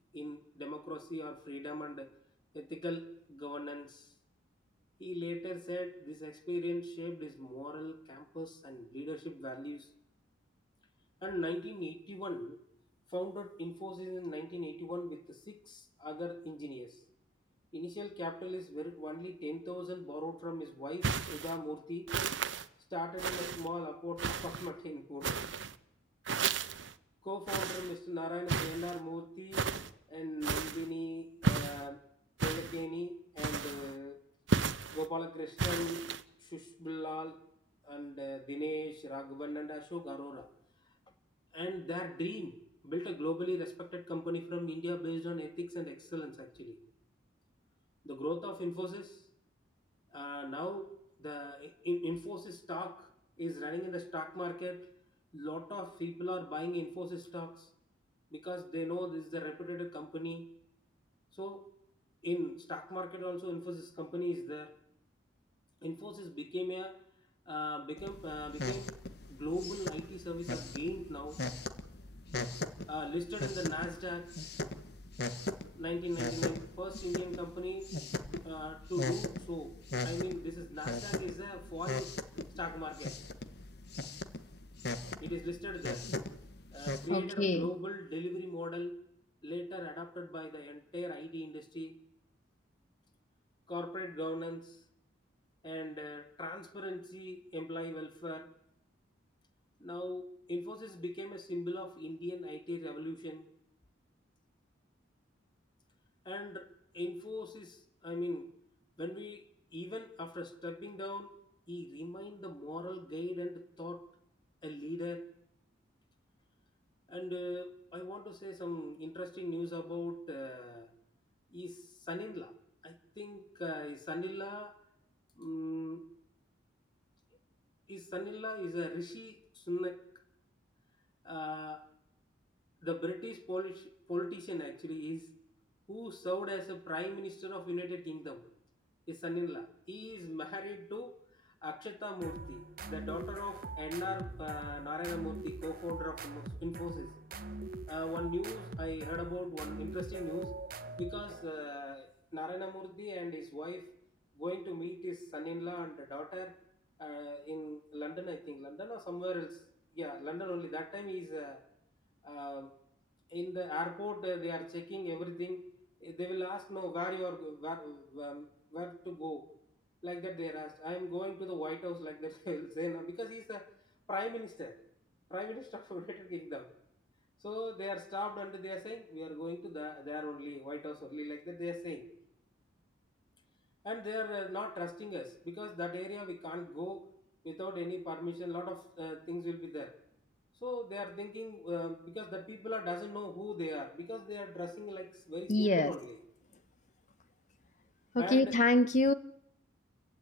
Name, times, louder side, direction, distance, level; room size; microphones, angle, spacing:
voice 1, 0.1-2.1 2.5-4.1 5.0-9.9 11.2-12.6 13.1-17.0 17.7-22.1 22.9-25.4 27.2-29.6 30.1-32.0 32.4-34.2 34.9-36.0 36.4-37.4 37.8-40.5 41.5-46.8 48.0-49.2 50.1-50.9 51.2-53.1 53.4-54.9 55.3-57.7 58.3-60.5 61.4-61.7 62.2-64.7 65.8-67.0 67.5-68.9 69.3-71.4 72.9-74.3 75.8-77.9 78.4-79.7 80.0-82.1 82.6-83.1 85.2-86.1 86.7-89.0 89.4-92.0 93.7-94.8 95.6-98.5 99.8-103.5 106.3-108.5 109.0-109.5 109.7-111.3 111.7-114.0 114.6-115.3 117.1-120.9 121.5-121.8 122.1-122.5 122.8-124.8 125.4-126.0 127.9-130.0 131.2-131.8 132.8-135.3 135.9-138.4 139.1-141.1 141.6-147.1 147.9-150.5 151.0-153.9 154.4-156.6 157.0-159.6 160.0-161.6 162.2-162.7 163.3-165.6 166.0-169.5 170.0-173.7 174.1-174.8 175.3-176.7 177.4-182.1 183.8-187.0 187.4-189.9 190.6-196.2 198.2-198.6, left 1 dB, 25° left, 1.8 m, -40 dB
sound 1, 21.0-21.6 22.1-22.6 23.2-23.7 24.2-24.7 25.2-25.7 26.3-26.9 27.5-27.9 28.5-29.0 29.5-29.9 30.4-30.9 31.4-31.9 32.4-32.8 33.4-33.9 34.5-35.0 35.6-36.2, right 4 dB, 70° right, 1.0 m, -34 dB
sound 2, 68.0-87.1, left 2 dB, 55° left, 1.4 m, -40 dB
voice 2, 87.1-87.7 195.5-195.9 198.1-199.1, left 2 dB, 40° left, 0.9 m, -27 dB
sound 3, 142.2-151.7, right 3 dB, 45° right, 1.0 m, -44 dB
29.0 x 15.5 x 9.7 m
head